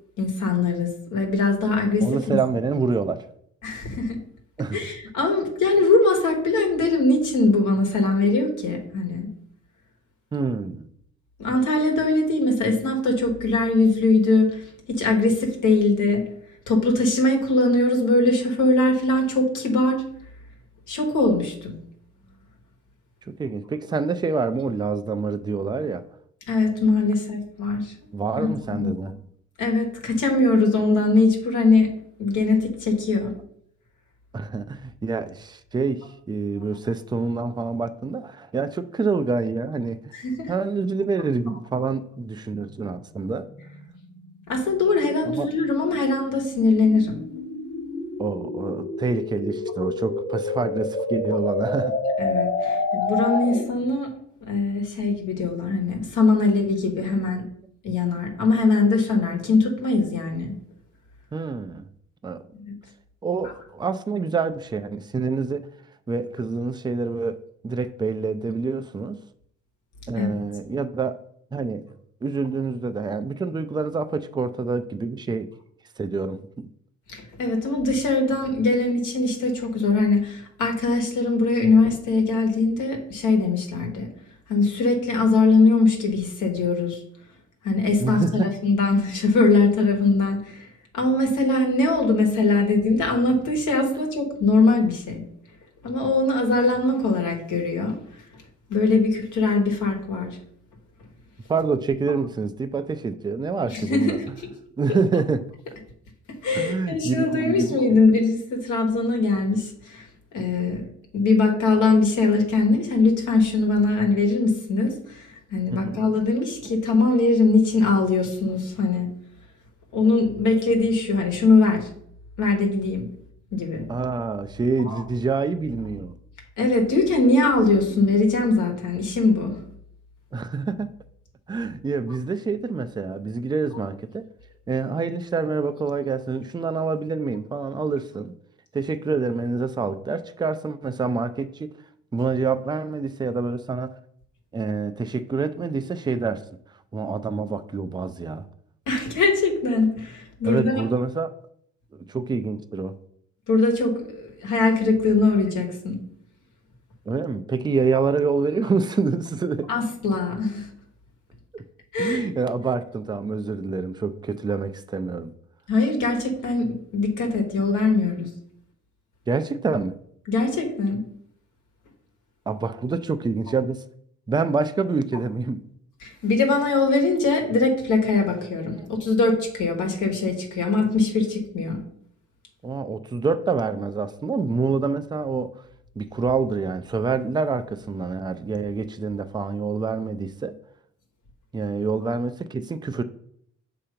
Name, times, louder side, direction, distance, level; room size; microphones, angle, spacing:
voice 1, 0.2-2.4 3.6-4.2 4.7-9.3 11.4-16.3 16.7-20.1 20.9-21.8 26.5-27.9 28.4-28.9 29.6-33.3 40.1-40.5 44.5-47.2 52.2-54.1 54.4-57.4 57.8-60.5 62.5-62.6 70.2-70.4 77.1-84.1 84.5-87.0 87.6-90.6 90.9-95.2 95.8-98.0 98.7-100.4 103.7-104.1 106.3-110.0 110.3-110.8 111.1-115.3 115.5-119.1 119.9-121.9 122.4-123.1 123.5-123.9 124.9-125.0 126.6-129.6 148.9-150.8 153.5-156.0 159.7-160.6 161.9-162.3 165.7-168.3 170.3-171.0 176.0-181.8, left 3 dB, 80° left, 1.4 m, -21 dB
voice 2, 2.0-3.3 4.6-4.9 10.3-10.9 23.3-26.0 28.1-29.1 34.3-40.0 40.5-43.5 45.3-45.5 48.2-51.9 61.3-61.9 62.2-62.4 63.2-65.7 66.1-67.4 67.6-69.2 70.1-71.2 71.5-75.5 76.0-76.7 88.0-88.5 101.5-104.2 104.8-105.4 106.5-108.0 115.7-116.0 116.6-116.7 123.9-126.2 130.3-130.9 131.5-134.3 134.7-138.3 138.7-141.7 142.1-143.9 144.5-146.4 146.9-148.5 150.4-151.3 152.1-153.0 157.1-159.7 161.5-161.6 162.0-165.3 169.3-169.9 172.5-173.8 174.3-175.6 178.8-178.9 182.6-185.5 186.0-190.5 191.5-193.0, right 4 dB, 15° right, 0.3 m, -26 dB
Power Overload, 42.6-53.8, left 3 dB, 45° left, 1.1 m, -29 dB
6.5 x 2.9 x 5.0 m
cardioid pair, 90°, 30 cm